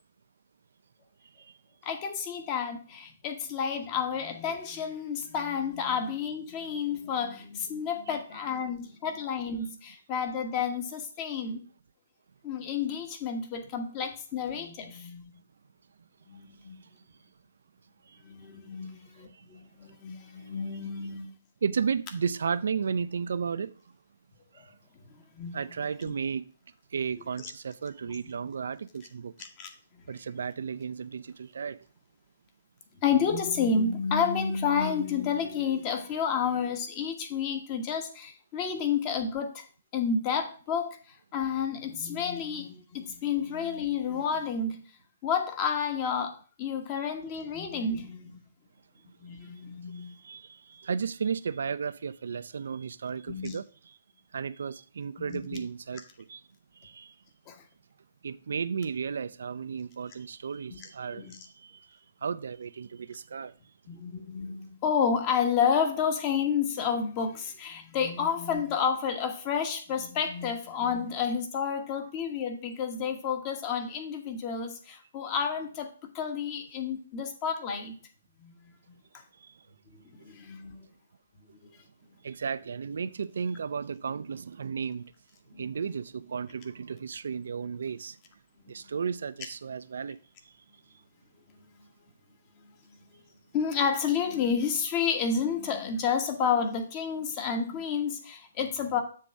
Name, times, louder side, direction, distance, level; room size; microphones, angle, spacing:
voice 1, 1.8-11.6 12.4-15.3 16.3-16.8 18.2-21.3 25.3-25.6 26.1-26.2 29.6-29.7 33.0-39.6 39.9-44.8 45.2-48.5 49.2-50.2 53.3-53.6 55.3-55.6 57.5-57.6 61.1-61.4 63.9-75.9 76.1-78.0 78.4-78.7 79.9-80.9 81.6-81.7 85.5-85.7 93.5-99.0, left 6 dB, 30° left, 1.3 m, -30 dB
voice 2, 21.6-23.7 25.5-26.4 26.9-29.3 30.1-31.8 50.1-53.7 54.3-56.4 56.8-57.1 58.2-61.3 61.6-61.7 62.2-63.5 82.2-85.1 85.6-88.2 88.7-90.2, right 6 dB, 65° right, 0.4 m, -33 dB
7.3 x 3.3 x 6.2 m
figure-of-eight pair, 130°, 0 cm